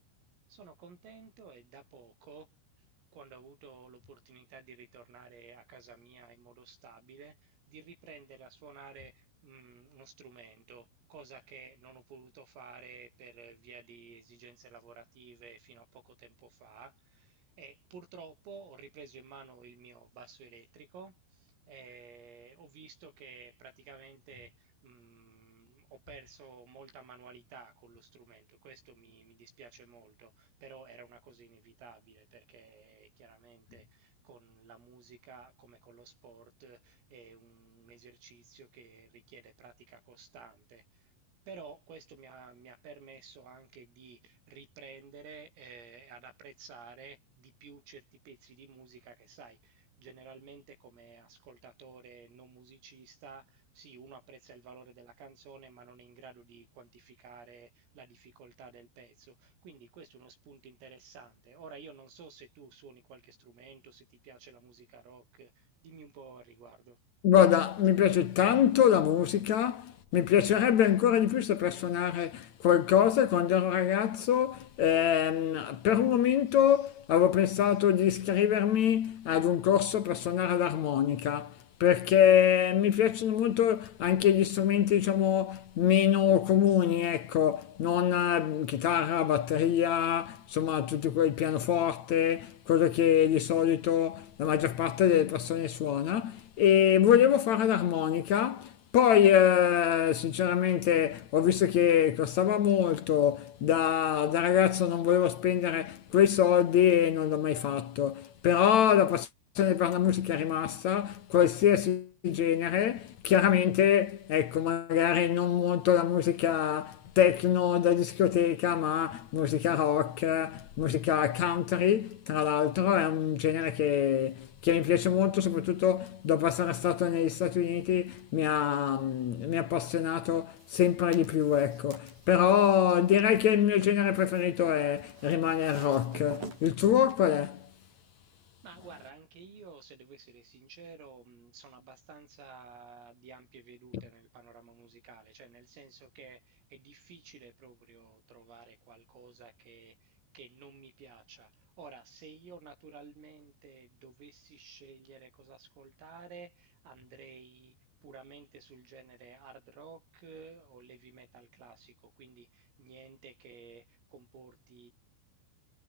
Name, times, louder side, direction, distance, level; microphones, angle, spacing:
voice 1, 0.5-2.5 3.1-41.1 41.5-67.0 138.6-157.7 158.0-164.9, right 5 dB, 80° right, 10.5 m, -53 dB
voice 2, 67.2-109.3 109.5-137.7, left 10 dB, 80° left, 1.6 m, -25 dB
sound 1, 130.6-137.1, right 3 dB, 40° right, 9.4 m, -50 dB
omnidirectional pair, 5.9 m